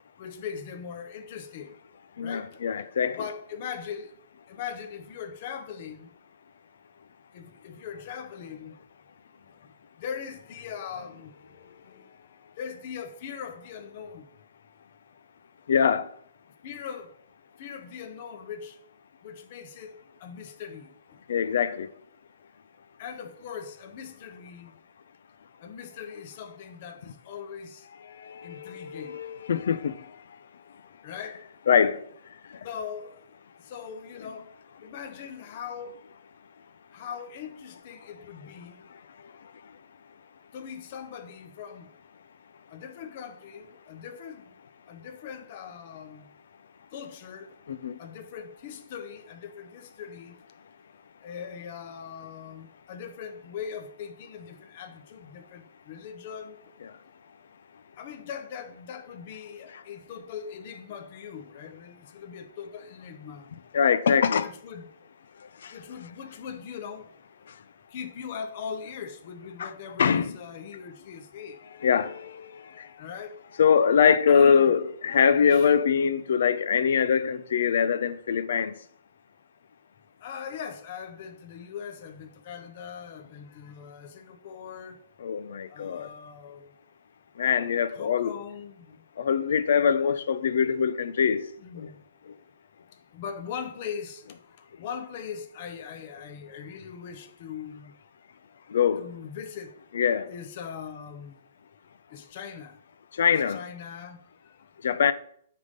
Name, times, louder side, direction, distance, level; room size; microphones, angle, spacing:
voice 1, 0.2-1.7 2.2-2.6 3.1-4.1 4.5-6.1 7.3-8.8 10.0-12.1 12.6-14.3 16.6-17.1 17.6-18.8 19.2-20.9 23.0-24.7 25.6-27.9 28.4-29.2 31.0-31.4 32.6-33.2 33.6-34.5 34.8-36.0 36.9-38.8 40.5-41.9 42.7-44.5 44.9-46.3 46.9-47.6 48.0-50.4 51.2-56.6 58.0-63.5 64.4-64.9 65.7-67.1 67.9-71.6 73.0-73.4 74.3-74.7 75.5-75.7 80.2-85.0 85.7-86.6 87.9-89.0 91.6-92.0 93.1-97.9 99.0-99.7 100.3-101.4 102.1-102.8 103.5-104.2 104.4-104.5, left 7 dB, 40° left, 1.0 m, -40 dB
voice 2, 2.2-3.2 15.7-16.2 21.3-21.9 28.1-30.2 31.7-32.1 32.5-32.7 38.9-39.0 47.7-48.0 56.8-56.9 63.7-64.5 65.6-65.8 67.5-67.6 69.6-69.7 70.0-70.4 71.8-72.9 73.6-78.8 85.2-86.1 87.4-88.3 89.2-91.5 91.7-91.9 92.3-92.4 98.7-99.1 99.9-100.3 103.1-103.6 104.8-105.1, left 7 dB, 70° left, 0.6 m, -23 dB
9.2 x 3.7 x 6.6 m
hypercardioid pair, 160°, 0 cm